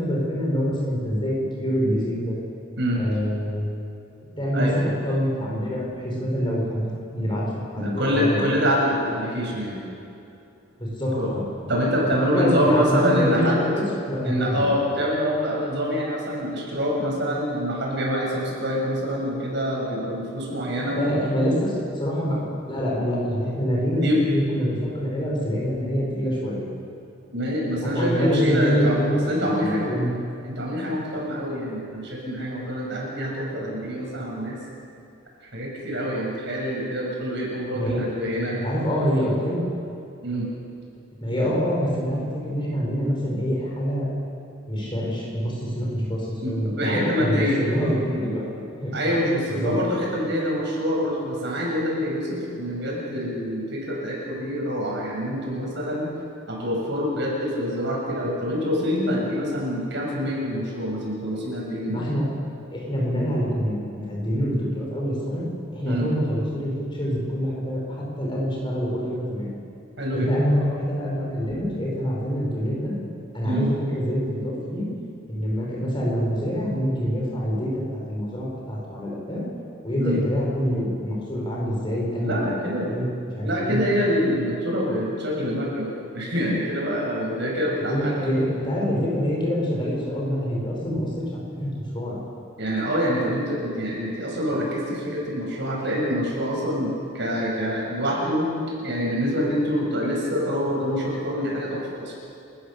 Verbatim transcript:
But in a lot of senses, like you're releasing like Mm, uh, ten ايوه. percent income من تعميرية، بحيث مثلا لو حد يبعت لك ده حد كل كل ده على الابليكيشن يعني. بالظبط اه. طب انت بتعمله هي بنظام هي مثلا بالنسبة ان للفيجوال حد، ارتست بتبقى ان حلوة. اه بتعمله بقى بنظام يعني مثلا اشتراك، مثلا لو حد بيعمل عليه سبسكرايب مثلا وكده بيبقى بفلوس معينة؟ آه، احنا لسه س- صراحة ما... لا لا لا لا احنا لغينا دي دي، كنا بنفكر نعملها بس لقينا ان هي تقيلة شوية. ما- بس انا شايف فقلنا لازم يمشينا، انتوا نعمل انتوا اصل انتوا عاملين حاجة، بلاتفورم. انتوا عاملين حاجة محترمة قوي يعني. انا شايف ان حاجة محترمة، انت عارف دي هتوفر قد ايه مثلا على الناس؟ حاجات كتير قوي يعني. تخيل كده بتقول له ايه الاوفرات اللي هي هتبينك. انت عارف اه هي قدام. امم. ما هي اه اه بس انت عارف الفكرة ان احنا عندنا مثلا ايه حالة، مش مش باصص مش باصص بحته يعني ماديه. بنبص لها جدية بقى. ايوه مش بس اللي هو بالظبط. برضه حته ماديه، ده مشروع برضه. بس انا عايز اقول لك يا يوسف ان بجد الفكره بتاعتكم دي روعه يعني. انتوا مثلا هتوفروا بجد في الزراعه كتير قوي. طب انتوا واصلين في قد ايه مثلا؟ كام في الميه من المشروع مثلا؟ مخلصين قد ايه ما منه؟ احنا احنا بناء على اللي كنا مقدمينه للدكتوره في اول السنه، احنا امم. يعتبر مخلصين الفيتشرز بكل حاجه، حتى الاب اشتغل وكل حاجه تمام. حلو هي بقى جدا. مره واحده بقى اما كلمت لقيتها بعت لنا بتقول لنا انا امم. عايزه حاجه زي تتضاف ليه، ان لما أجي- مثلا لو مزارع ممكن يرفع الداتا بتاعت المزرعه بتاعته على اللابتوب، ويبدا امم. يتابعها كل يوم المحصول عامل ازاي، قل لا كده، زاد مش عارف لا كده ايه. هي الدكتوره بقت تشغل دماغها بقى يعني كده بقى ده كده هي بتعقدكم. هي انت عارف الفكره ان هي كده ما شغلتش اه دماغها، هي اصلا ما بصتش على فكره مشروعنا. يعني اه يعني طب انت انت يعني انت اصلا لو ركزتي في فكره المشروع هتلاقي ان المشروع اصلا ك ك لوحده يعني، بالنسبه ان انتوا ط- لسه طلبه قدام مشروع تخرجوا، دي حاجه تحفه اصلا.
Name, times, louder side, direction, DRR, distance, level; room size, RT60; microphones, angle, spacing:
voice 1, 0.0-2.4 2.9-3.8 4.4-7.4 7.7-8.4 10.8-11.4 12.1-14.7 20.8-26.7 27.8-30.2 37.7-38.1 38.5-39.6 41.2-44.1 44.7-48.5 48.7-48.9 49.6-49.7 61.9-62.3 62.7-65.5 65.7-69.5 70.1-72.9 73.3-74.9 75.3-79.4 79.8-82.6 82.9-83.1 83.3-83.8 87.8-92.2, equal, 25° left, -3 dB, 5.1 m, -26 dB
voice 2, 7.8-9.8 11.1-11.3 11.7-13.6 14.2-21.0 23.9-24.3 27.3-29.0 29.3-30.0 30.5-34.6 35.4-38.6 40.2-40.5 46.4-47.6 48.9-56.1 56.5-62.0 65.8-66.1 70.0-70.3 73.4-73.7 80.0-80.2 82.2-83.0 83.4-88.1 92.6-98.5 98.8-102.1, equal, 55° right, -3 dB, 6.6 m, -25 dB
30.0 x 14.0 x 6.7 m, 2.7 s
head